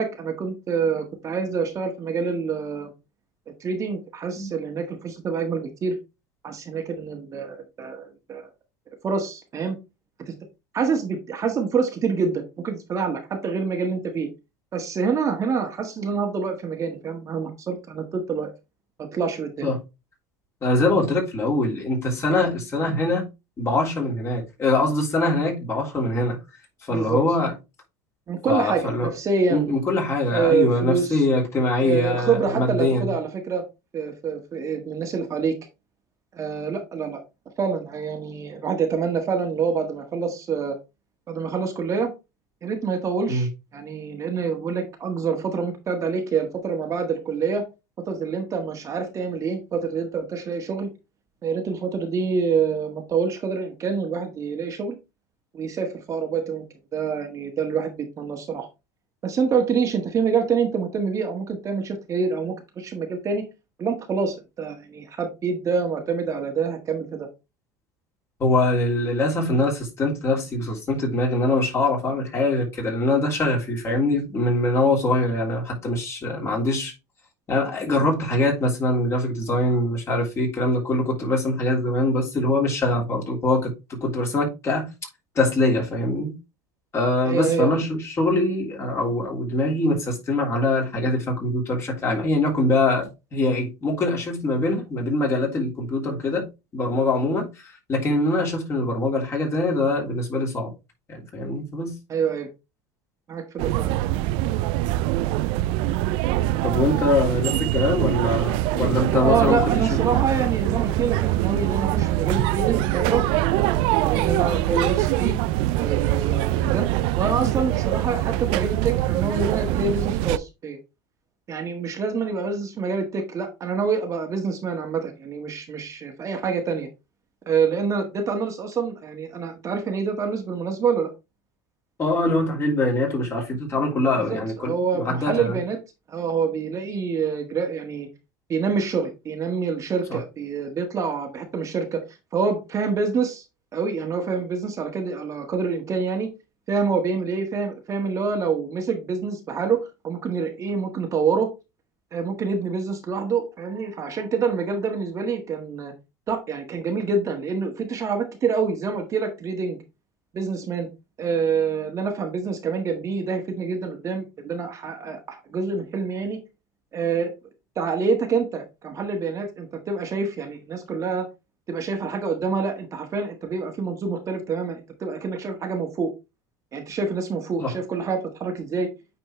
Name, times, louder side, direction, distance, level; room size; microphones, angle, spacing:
voice 1, 0.0-2.9 3.6-6.0 6.4-8.5 9.0-9.8 10.3-10.4 10.7-14.3 14.7-18.5 19.0-19.7 26.9-27.2 28.3-29.8 30.3-31.2 31.8-33.7 33.9-35.5 36.3-37.2 37.6-40.8 41.3-42.1 42.6-47.6 48.1-50.9 51.4-55.0 55.5-56.6 56.9-58.7 59.2-63.4 63.8-67.3 87.2-87.7 102.1-102.5 103.3-103.9 109.2-113.3 114.0-115.4 115.7-116.8 117.2-120.8 121.5-126.9 127.5-131.1 134.2-135.8 136.1-138.1 138.5-143.4 143.7-146.3 146.7-151.5 152.1-155.9 156.3-159.8 160.3-160.9 161.2-166.4 166.9-167.3 167.7-171.3 171.7-176.1 176.7-178.9, right 5 dB, 30° right, 1.7 m, -26 dB
voice 2, 20.6-23.3 23.6-26.4 26.8-27.5 28.5-29.1 29.5-33.1 43.3-43.5 68.4-76.9 77.5-84.9 85.3-86.4 86.9-96.5 96.7-100.7 101.1-102.0 106.6-110.0 132.0-135.6 177.6-177.7, left 2 dB, 30° left, 3.4 m, -23 dB
sound 1, 103.6-120.4, right 15 dB, 60° right, 0.4 m, -23 dB
9.2 x 4.3 x 3.2 m
supercardioid pair, 120°, 10 cm